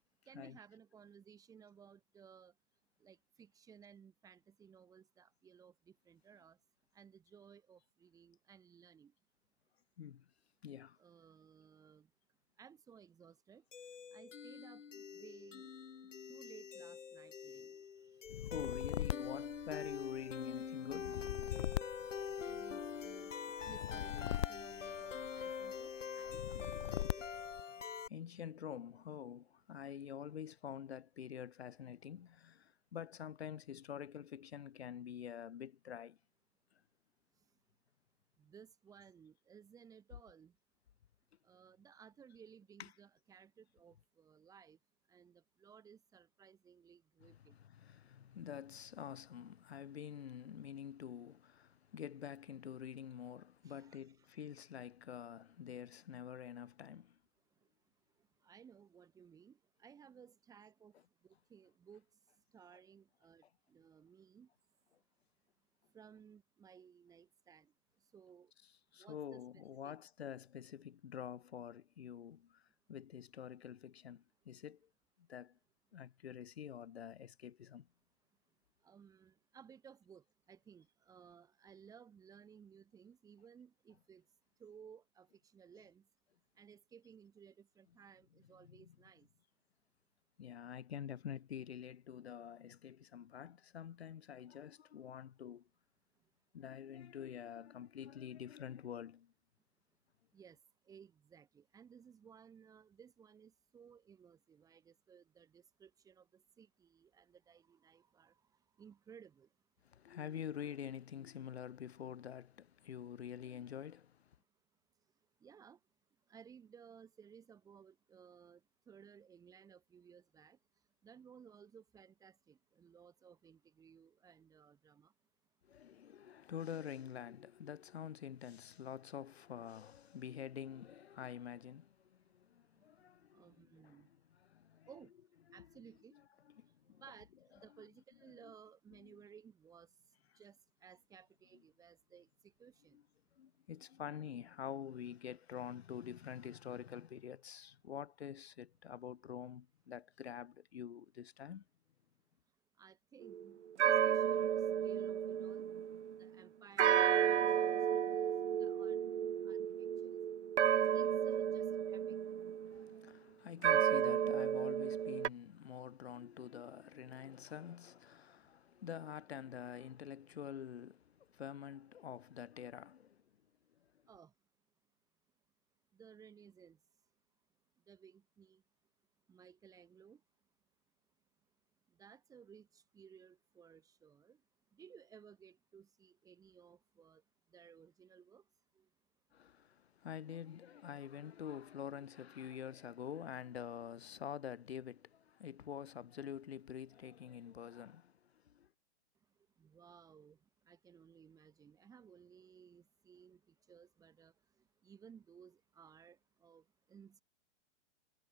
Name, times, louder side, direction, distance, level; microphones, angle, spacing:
voice 1, 0.3-2.5 3.0-6.6 6.9-9.1 11.0-12.1 12.6-13.6 14.1-15.7 16.3-17.7 22.4-23.3 23.6-27.2 38.4-40.5 41.4-44.8 45.1-47.6 53.6-54.0 58.4-60.9 61.5-62.0 62.5-63.4 63.7-64.5 65.9-67.7 68.1-68.5 69.0-69.4 69.8-70.0 78.8-84.2 84.6-85.3 85.5-86.0 86.6-89.3 100.3-100.6 100.9-108.3 108.8-109.5 115.4-115.8 116.3-118.6 118.9-120.6 121.0-125.1 133.3-134.1 134.9-135.1 135.5-136.1 137.0-137.3 137.6-139.9 140.4-140.6 140.8-142.3 142.6-143.0 152.8-153.6 153.8-155.7 156.2-157.1 157.3-158.3 158.6-159.0 159.4-160.2 160.9-162.2 174.1-174.3 175.9-176.8 177.9-178.6 179.3-180.2 182.0-184.4 184.7-187.2 187.5-188.4 188.8-188.9 199.6-200.4 200.7-203.4 203.7-204.3 204.8-206.6 206.9-207.2, right 7 dB, 10° right, 4.5 m, -59 dB
voice 2, 10.0-10.3 10.6-11.0 17.4-17.8 18.4-21.2 28.1-36.2 42.8-42.9 47.2-57.2 68.9-72.6 72.9-74.8 75.2-75.6 75.9-77.9 88.6-89.0 90.4-95.7 96.5-99.3 109.8-114.4 125.6-134.9 135.5-135.7 136.1-136.2 136.5-137.0 138.4-138.5 139.0-139.1 142.9-143.0 143.3-151.6 162.7-173.2 173.8-173.9 189.3-198.7, left 9 dB, 60° left, 5.3 m, -47 dB
sound 1, 13.7-28.1, left 7 dB, 85° left, 4.0 m, -45 dB
sound 2, 18.3-20.2 20.9-22.9 23.6-25.5 26.3-27.6, left 13 dB, 25° left, 0.7 m, -40 dB
sound 3, 153.2-153.4 153.8-156.2 156.8-162.9 163.6-165.3, right 9 dB, 65° right, 1.5 m, -33 dB
hypercardioid pair, 165°, 36 cm